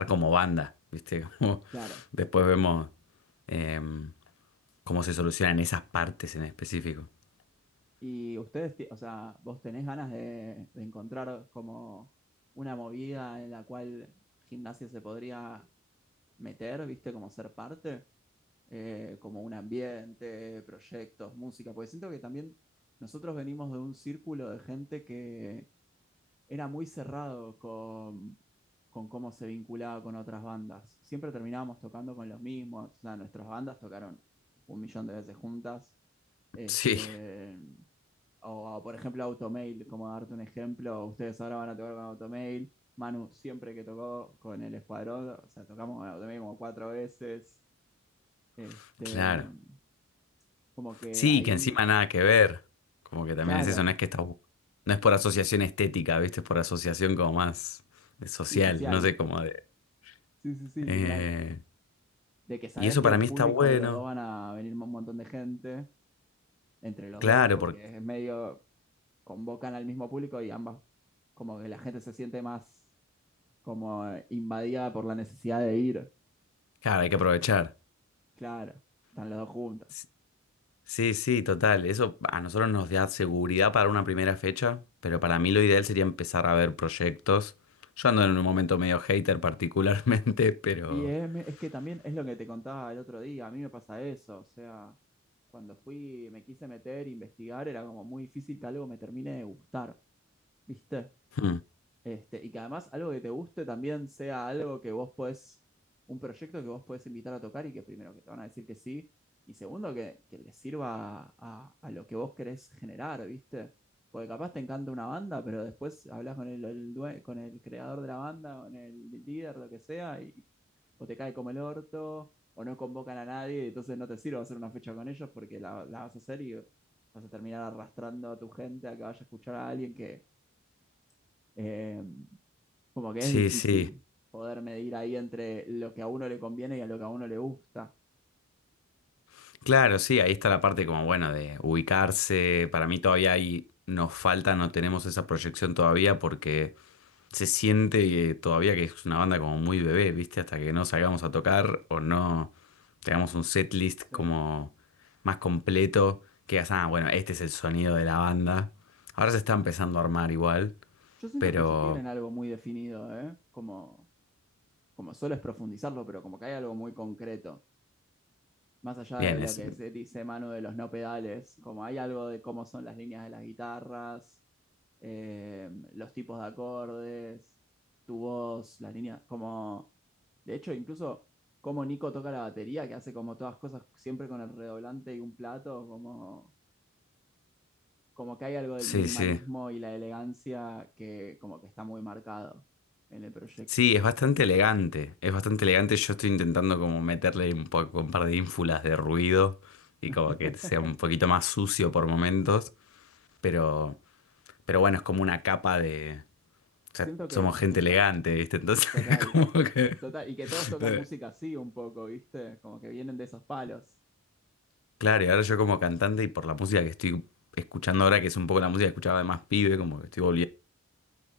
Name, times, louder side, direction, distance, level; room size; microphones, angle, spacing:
voice 1, 0.0-2.9 3.5-4.1 4.9-7.1 36.7-37.1 49.1-49.4 51.2-52.6 53.1-54.3 54.9-57.8 58.2-59.5 60.9-61.6 62.8-64.0 67.2-67.7 76.8-77.7 80.9-87.5 88.0-91.1 101.4-101.6 133.2-133.9 139.6-146.7 147.3-152.5 153.0-154.7 155.2-156.1 156.5-158.7 159.2-160.7 161.4-162.0 169.2-169.5 188.8-189.4 193.7-199.5 200.0-202.7 203.4-203.9 204.7-206.2 206.9-207.1 207.3-210.0 210.5-211.0 215.0-217.2 217.7-220.5, left 6 dB, 90° left, 0.5 m, -26 dB
voice 2, 1.7-2.0 8.0-12.1 12.6-14.1 14.5-15.7 16.4-18.0 18.7-22.5 23.0-25.6 26.5-28.4 28.9-34.2 34.7-35.9 36.5-37.8 38.4-42.7 43.0-47.4 48.6-49.6 50.8-51.8 53.4-53.9 58.4-59.1 60.4-61.3 62.5-65.9 66.8-68.6 69.3-70.8 71.4-72.8 73.6-76.1 78.4-78.7 79.1-79.8 90.9-94.9 95.5-99.9 100.7-101.1 102.0-105.6 106.1-109.0 109.5-113.7 114.1-120.3 121.0-122.3 122.6-126.6 127.1-130.2 131.6-132.3 133.0-133.9 134.3-137.9 154.1-154.3 161.2-164.0 165.0-167.6 168.8-174.4 175.0-177.4 178.1-179.8 180.5-181.2 181.6-186.5 188.2-192.6 193.1-193.7 200.1-200.2 200.4-200.9 207.1-207.8 208.9-209.4 210.0-213.8, equal, ahead, 0.5 m, -39 dB
8.4 x 4.8 x 3.7 m
head